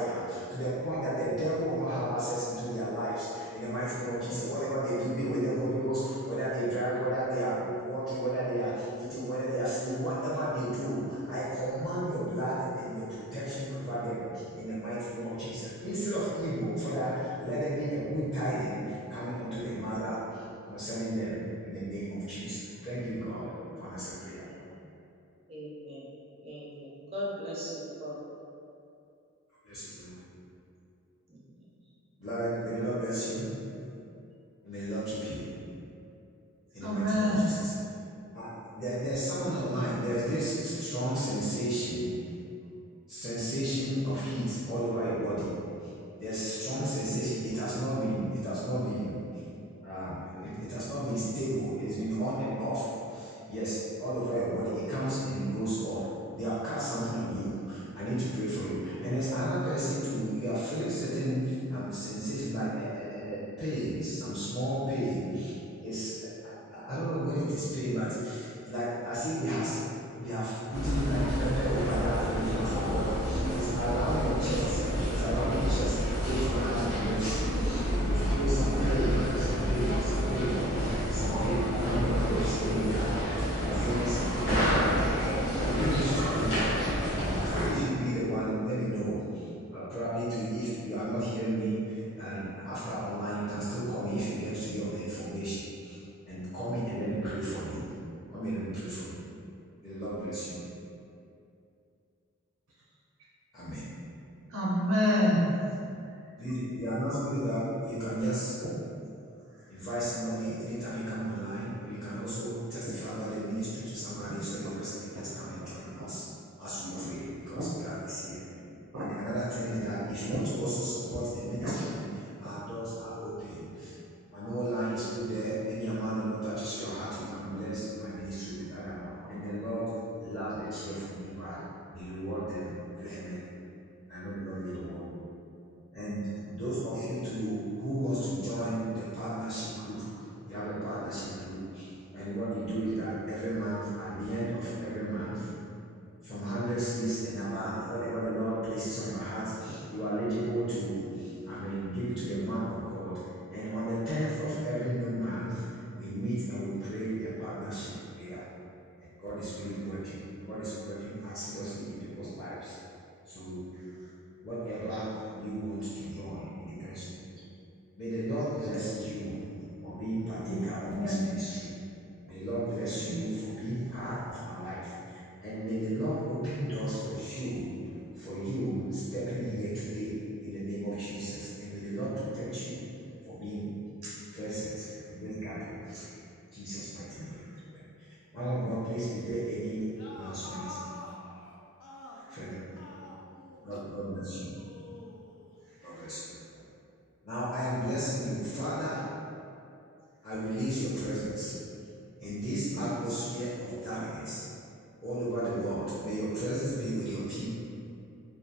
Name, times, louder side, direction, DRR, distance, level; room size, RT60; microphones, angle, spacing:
voice 1, 0.0-23.5 23.8-24.4 29.6-30.2 32.2-33.6 34.6-35.5 36.7-37.7 38.3-42.3 43.1-45.5 45.8-45.9 46.2-49.2 49.8-65.5 65.8-74.8 75.1-87.0 87.4-89.4 89.7-96.0 96.3-97.9 98.3-99.2 99.8-100.6 103.5-103.9 106.4-108.6 109.7-116.2 116.6-118.4 118.9-122.0 122.4-123.9 124.3-129.9 130.2-131.6 131.9-133.4 134.1-135.1 135.9-145.5 146.2-153.2 153.5-158.4 159.0-160.2 160.4-162.8 163.2-163.6 164.4-167.2 168.0-169.5 169.8-171.7 172.2-177.8 178.2-182.9 183.3-183.8 184.3-185.8 186.5-187.4 188.3-190.8 192.3-192.6 193.6-194.5 195.8-196.6 197.2-199.1 200.2-201.6 202.2-204.4 205.0-207.5, right 1 dB, 25° left, -12 dB, 0.5 m, -34 dB
voice 2, 1.2-1.8 4.2-4.5 23.5-24.1 24.5-24.9 25.5-28.2 31.3-31.7 34.0-34.2 39.0-39.4, equal, 30° right, -6 dB, 0.4 m, -42 dB
voice 3, 36.8-37.5 104.5-105.5 105.9-106.0 108.6-108.7 116.9-117.0 117.5-117.6 118.9-119.0 121.6-121.7 164.9-165.0 170.5-171.2 173.0-173.1 176.1-176.2 184.0-184.1 185.9-186.1 195.9-196.1, left 1 dB, 85° right, -7 dB, 0.5 m, -29 dB
sound 1, 70.7-87.7, equal, 55° left, 0.8 m, -29 dB
sound 2, 189.8-192.4 192.8-194.0 194.6-195.6, left 2 dB, 85° left, 0.3 m, -46 dB
2.2 x 2.2 x 2.7 m, 2.6 s
head